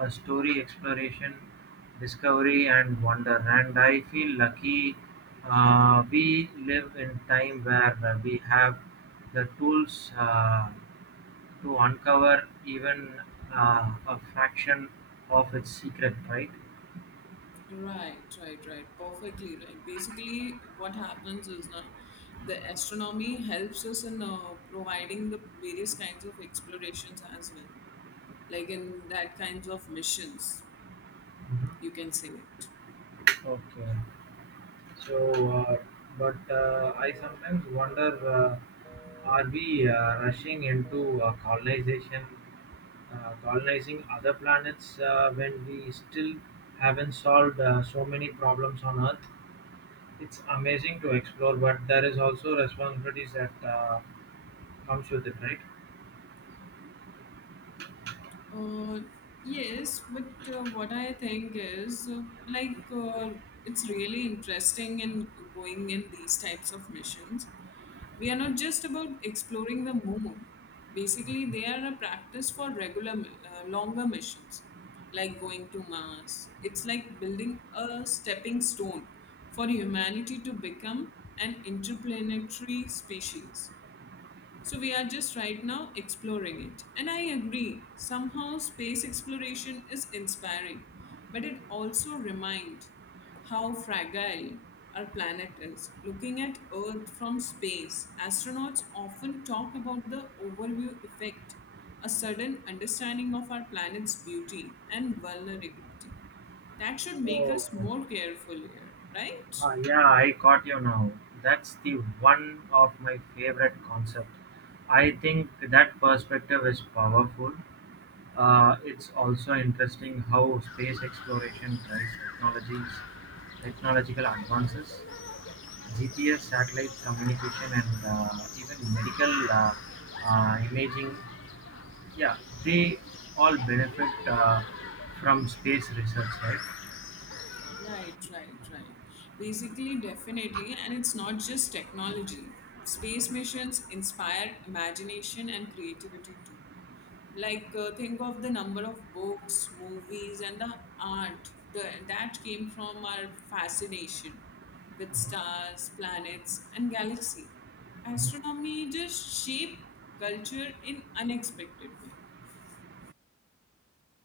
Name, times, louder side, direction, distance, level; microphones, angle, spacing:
voice 1, 0.0-1.3 2.0-4.9 5.4-8.7 9.3-9.9 10.2-10.7 11.6-13.1 13.5-14.9 15.3-15.6 16.0-16.5 31.5-31.6 33.3-34.0 35.1-35.8 36.2-38.6 39.3-42.2 43.2-44.7 45.0-45.8 46.2-46.4 46.8-49.2 50.5-54.0 54.9-55.6 107.3-107.9 109.6-111.1 111.4-111.6 111.8-114.1 114.9-117.5 118.4-121.0 121.3-122.0 122.4-122.8 123.8-124.8 126.0-128.4 128.8-129.7 130.2-131.1 132.2-132.4 132.7-133.0 133.4-134.6 135.2-136.6 158.2-158.3, right 5 dB, 55° right, 0.7 m, -26 dB
voice 2, 17.7-27.7 28.5-30.6 31.8-32.5 58.5-59.1 59.4-67.5 68.2-70.4 70.9-74.6 75.1-79.1 79.6-81.1 81.4-83.7 84.6-90.8 91.3-92.8 93.5-94.6 94.9-101.4 102.0-106.1 106.8-109.7 137.8-142.5 142.9-146.6 147.3-151.4 151.7-154.4 155.0-157.5 158.0-159.8 160.2-162.1, left 6 dB, 35° left, 0.4 m, -35 dB
sound 1, 36.9-37.4 37.9-38.4 38.9-39.4 39.9-40.4 40.9-41.4, left 1 dB, 10° left, 7.2 m, -52 dB
sound 2, 120.7-138.2, left 6 dB, 85° left, 2.0 m, -40 dB
head